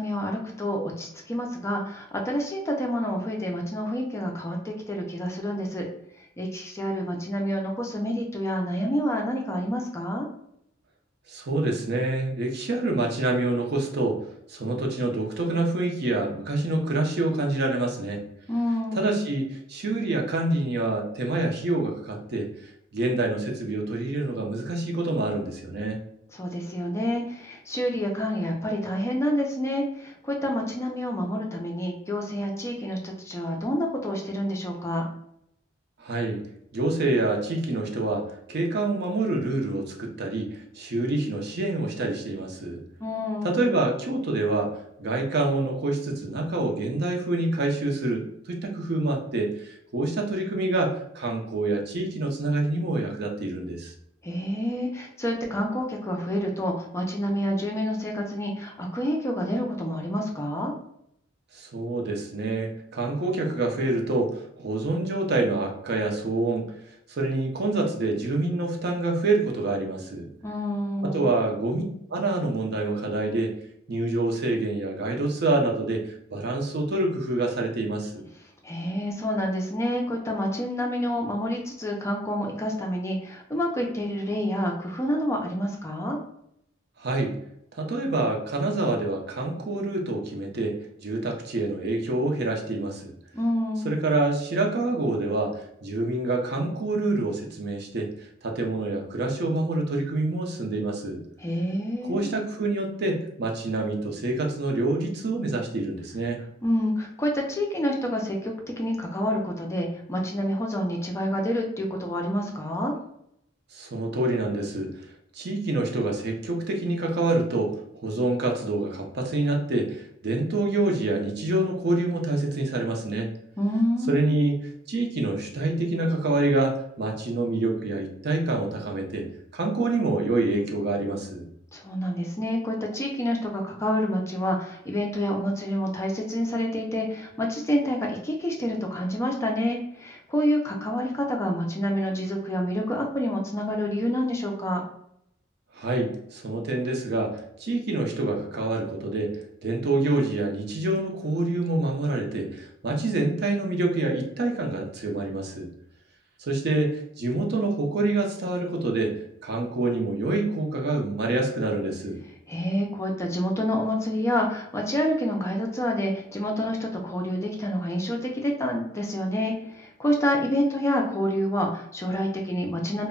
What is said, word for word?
を歩くと落ち着きますが、新しい建物も増えて街の雰囲気が変わってきている気がするんです。歴史ある街並みを残すメリットや悩みは何かありますか？そうですね。歴史ある街並みを残すと、その土地の独特な雰囲気や昔の暮らしを感じられますね。うん、ただし、修理や管理には手間や費用がかかって、現代の設備を取り入れるのが難しいこともあるんですよね。そうですよね。修理や管理、やっぱり大変なんですね。こういった街並みを守るために、行政や地域の人たちはどんなことをしているんでしょうか？はい。行政や地域の人は景観を守るルールを作ったり、修理費の支援をしたりしています。うん、例えば、京都では外観を残しつつ中を現代風に改修するといった工夫もあって、こうした取り組みが観光や地域のつながりにも役立っているんです。へえ、そうやって観光客が増えると、街並みや住民の生活に悪影響が出ることもありますか？そうですね。観光客が増えると、保存状態の悪化や騒音、それに混雑で住民の負担が増えることがあります。うーあとん、は、ゴミ、マナーの問題も課題で、入場制限やガイドツアーなどでバランスを取る工夫がされています。へえ、そうなんですね。こういった街並みを守りつつ観光も生かすためにうまくいっている例や工夫などはありますか？はい。例えば、金沢では観光ルートを決めて、住宅地への影響を減らしています。うん、それから白川郷では住民が観光ルールを説明して建物や暮らしを守る取り組みも進んでいます。へこうしえ、た工夫によって街並みと生活の両立を目指しているんですね。うん、こういった地域の人が積極的に関わることで街並み保存に違いが出るっていうことはありますか？その通りなんです。地域の人が積極的に関わると保存活動が活発になって伝統行事や日常の交流も大切にされますね。うーそれん、に地域の主体的な関わりが街の魅力や一体感を高めて観光にも良い影響があります。そうなんですね。こういった地域の人が関わる街はイベントやお祭りも大切にされていて、街全体が生き生きしていると感じましたね。こういう関わり方が街並みの持続や魅力アップにもつながる理由なんでしょうか？はい、その点ですが、地域の人が関わることで、伝統行事や日常の交流も守られて、街全体の魅力や一体感が強まります。そして、地元の誇りが伝わることで、観光にも良い効果が生まれやすくなるんです。へえ、こういった地元のお祭りや街歩きのガイドツアーで地元の人と交流できたのが印象的だったんですよね。こうしたイベントや交流は将来的に街並み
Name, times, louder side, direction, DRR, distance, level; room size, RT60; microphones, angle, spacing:
voice 1, 0.0-5.9 6.4-10.3 18.5-19.2 26.3-35.1 43.0-43.7 54.2-60.7 70.4-71.3 78.6-86.2 93.3-93.9 101.4-102.3 106.6-112.9 123.6-124.4 131.7-144.8 162.5-173.1, equal, 15° left, 0 dB, 0.4 m, -28 dB
voice 2, 11.3-14.2 14.5-18.2 18.9-22.5 22.9-26.0 36.0-36.4 36.7-42.8 43.4-44.7 45.0-53.9 61.5-66.7 67.1-70.3 71.0-71.8 72.1-73.5 73.9-76.0 76.3-78.2 87.0-87.3 87.7-90.8 91.0-93.1 93.8-98.1 98.4-101.2 102.1-106.4 113.7-114.9 115.3-123.3 124.1-124.6 124.9-129.3 129.5-131.5 145.7-155.7 156.4-162.2, right 2 dB, 60° right, 1 dB, 0.5 m, -27 dB
2.1 x 2.1 x 3.6 m, 0.74 s
head